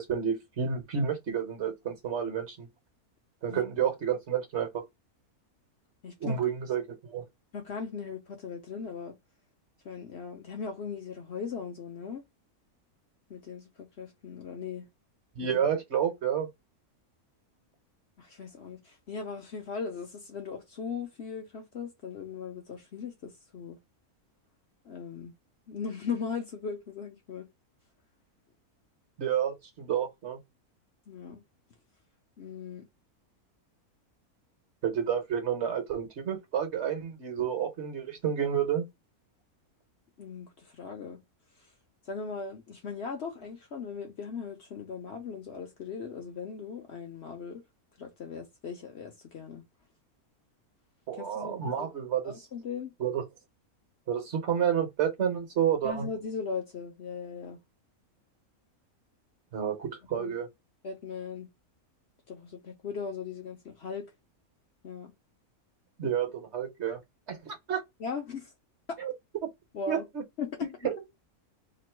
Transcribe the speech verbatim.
wenn die viel, viel mächtiger sind als ganz normale Menschen, dann könnten die auch die ganzen Menschen einfach ich glaub, umbringen, sag ich jetzt mal. Ich bin noch gar nicht in der Harry Potter Welt drin, aber ich meine, ja, die haben ja auch irgendwie ihre Häuser und so, ne? Mit den Superkräften, oder nee? Ja, ich glaube, ja. Ach, ich weiß auch nicht. Nee, aber auf jeden Fall, also es ist, wenn du auch zu viel Kraft hast, dann irgendwann wird es auch schwierig, das zu ähm, normal zu wirken, sag ich mal. Ja, das stimmt auch, ne? Ja. Hm. Fällt dir da vielleicht noch eine alternative Frage ein, die so auch in die Richtung gehen würde? Hm, gute Frage. Sagen wir mal, ich meine, ja, doch, eigentlich schon. Wenn wir, wir haben ja heute schon über Marvel und so alles geredet. Also wenn du ein Marvel-Charakter wärst, welcher wärst du gerne? Boah, so Marvel, war das, von denen? war das war das Superman und Batman und so? Oder? Ja, das sind diese Leute. Ja, ja, ja. Ja, gute Frage. Batman, ich glaube auch so Black Widow und so, diese ganzen Hulk. Ja. Ja, dann Hulk, ja. Ja? Wow.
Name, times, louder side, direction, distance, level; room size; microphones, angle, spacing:
voice 1, 0.0-2.7 3.4-4.8 6.2-7.2 15.4-16.5 29.2-30.4 34.8-38.8 51.1-52.3 53.0-53.2 54.1-56.1 59.5-60.5 66.0-67.0 67.3-67.8 69.0-69.1 69.9-70.0 70.6-71.0, right 8 dB, 55° right, 1.0 m, -30 dB
voice 2, 6.0-6.4 7.5-9.1 9.8-12.2 13.3-13.7 14.0-14.9 18.2-23.8 24.8-25.3 25.7-27.5 31.1-31.4 32.4-32.8 40.2-41.2 42.1-47.6 48.0-49.6 51.2-51.9 52.2-52.9 55.8-57.6 60.1-60.4 60.8-61.5 62.3-64.0 64.8-65.1 68.0-68.5 69.7-70.0 70.4-70.7, left 5 dB, 55° left, 0.9 m, -38 dB
3.0 x 2.5 x 4.4 m
omnidirectional pair, 1.6 m